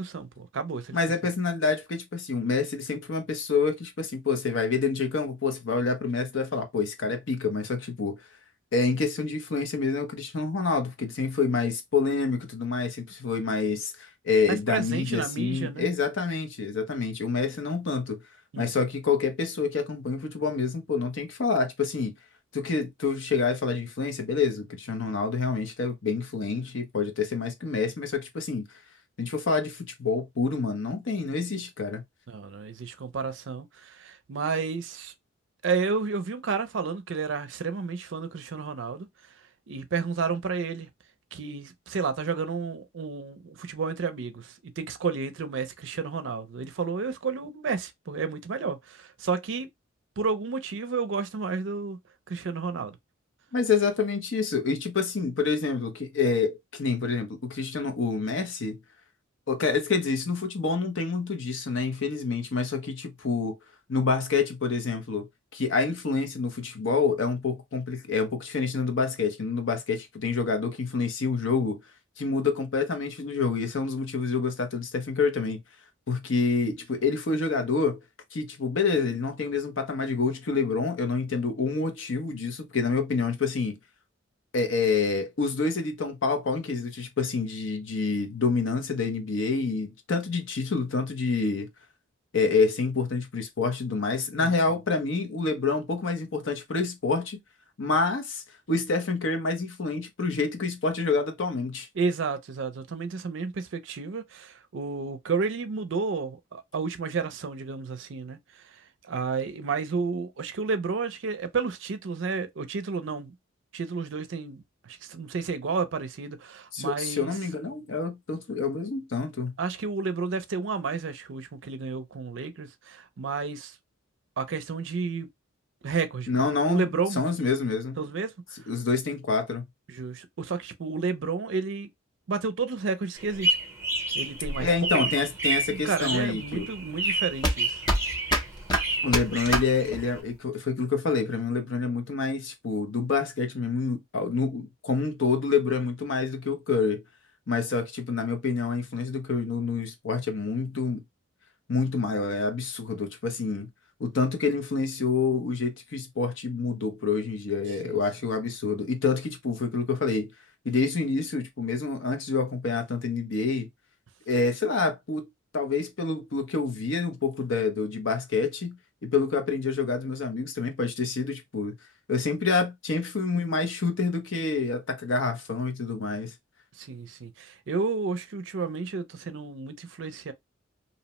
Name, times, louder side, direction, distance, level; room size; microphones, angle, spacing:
voice 1, 0.0-1.0 14.5-15.9 18.5-18.7 32.3-35.1 35.6-39.1 39.7-40.9 41.3-49.7 50.2-52.0 52.3-53.0 76.6-76.7 94.4-94.5 101.9-108.8 109.1-113.4 113.7-117.3 119.6-123.8 124.4-125.3 125.8-127.2 128.0-128.3 129.9-131.9 132.3-133.6 134.1-135.3 135.6-137.8 157.8-158.0 176.8-180.3, right 4 dB, 65° right, 0.5 m, -31 dB
voice 2, 0.9-8.2 8.7-18.2 18.6-22.1 22.5-28.6 29.2-32.0 53.5-58.8 59.5-63.6 63.9-65.3 65.5-71.8 72.2-75.6 76.1-78.0 78.3-83.8 84.5-91.7 92.3-97.4 97.8-98.4 98.7-101.9 116.7-119.5 126.3-126.9 127.2-128.0 128.7-129.6 134.6-136.7 139.0-147.0 147.5-151.0 151.7-153.7 154.0-160.3 160.6-163.7 164.3-165.2 165.5-168.8 169.0-171.7 172.1-176.3, left 4 dB, 65° left, 0.6 m, -27 dB
sound 1, 133.2-140.2, right 2 dB, 15° right, 0.7 m, -30 dB
sound 2, 134.4-140.3, equal, 20° left, 0.6 m, -29 dB
2.7 x 2.0 x 2.8 m
head